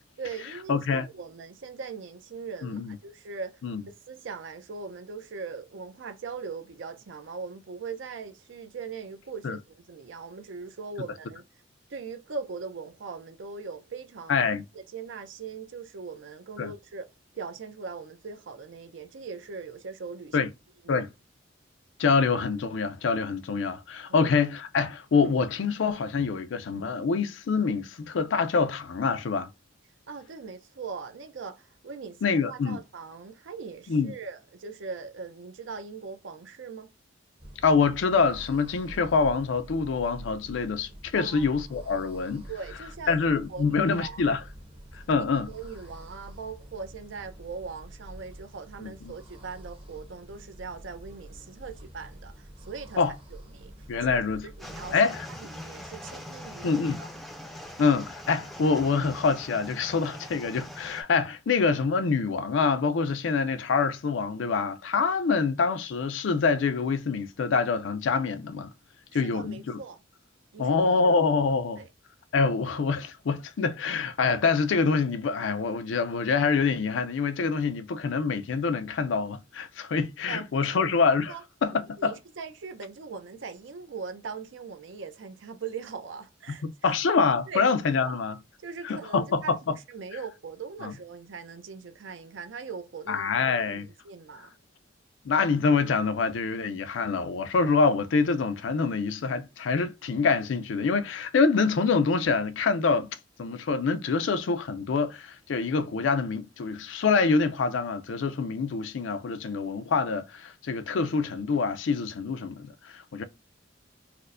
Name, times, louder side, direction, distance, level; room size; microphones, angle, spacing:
voice 1, 0.2-3.6 4.1-9.6 9.9-11.4 11.9-14.5 14.7-17.1 17.3-20.5 20.8-21.0 30.1-32.2 32.5-36.9 41.2-41.5 42.5-43.2 43.5-44.2 45.5-52.3 52.7-53.0 53.5-53.7 54.6-55.0 55.4-57.1 69.1-70.0 70.5-70.8 71.8-71.9 80.3-80.6 81.3-81.4 82.0-86.9 87.5-87.7 88.1-88.2 88.6-94.5, right 5 dB, 75° right, 0.5 m, -40 dB
voice 2, 0.7-1.1 2.6-3.0 3.6-3.8 9.4-9.6 14.3-14.6 16.6-16.7 20.3-20.5 20.9-21.1 22.0-29.5 32.2-32.8 33.9-34.1 37.6-42.5 43.1-44.4 44.9-45.6 48.8-49.1 53.0-53.1 53.9-54.5 54.9-55.3 56.6-57.0 57.8-68.7 69.1-69.8 70.6-71.8 72.3-82.2 86.5-88.4 88.8-89.8 90.8-90.9 93.1-93.9 95.2-113.2, left 4 dB, 75° left, 0.4 m, -26 dB
sound 1, 37.4-54.9, equal, 30° right, 0.8 m, -47 dB
sound 2, 54.6-61.0, left 1 dB, ahead, 0.5 m, -42 dB
4.3 x 2.1 x 2.4 m
head